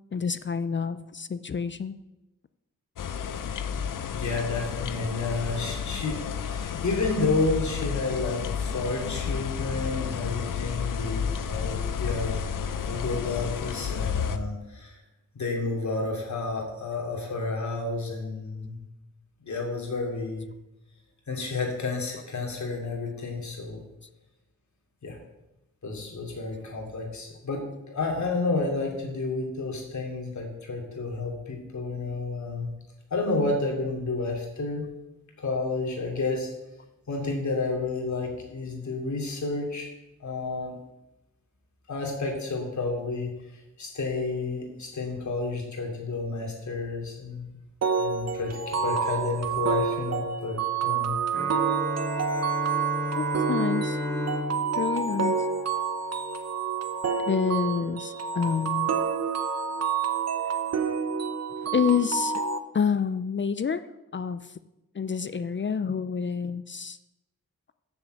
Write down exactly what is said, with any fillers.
in this kind of situation. Yeah, definitely. And uh, she, she, even though she had like four children and everything, they all yeah, grow up and uh, they move out of how uh, of her house, and yeah, it was very. And she had cancer, cancer and everything, so yeah, was was very complex. But I, I don't know. I like to deal with those things, like try to help people. You know, um, I don't know what I'm gonna do after college. I guess one thing that I really like is the research um, aspect. So probably stay stay in college, try to do a master's, and, and try to keep academic life. You know, but I don't know. That's nice. Really nice. Is um is um major of in this area who it is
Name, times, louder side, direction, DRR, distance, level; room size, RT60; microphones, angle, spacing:
voice 1, 0.1-1.9 53.2-54.0 54.8-55.4 57.3-58.9 61.6-62.3 62.7-63.8 64.1-64.4 65.0-67.0, left 6 dB, 40° left, 12 dB, 0.5 m, -28 dB
sound 1, 3.0-14.4, left 7 dB, 80° left, 0.7 m, -31 dB
voice 2, 4.1-12.4 12.8-15.0 15.3-18.8 19.4-20.5 21.3-23.8 25.0-25.2 25.8-32.7 33.1-34.8 35.4-36.5 37.1-39.9 40.2-40.8 41.9-47.5 48.0-51.2, left 3 dB, 65° left, 0 dB, 2.8 m, -31 dB
sound 2, 47.8-62.6, right 6 dB, 55° right, 1.0 m, -28 dB
Bowed string instrument, 51.3-56.2, left 3 dB, 10° left, 0.9 m, -34 dB
7.2 x 7.0 x 7.8 m, 0.96 s
cardioid pair, 75°, 31 cm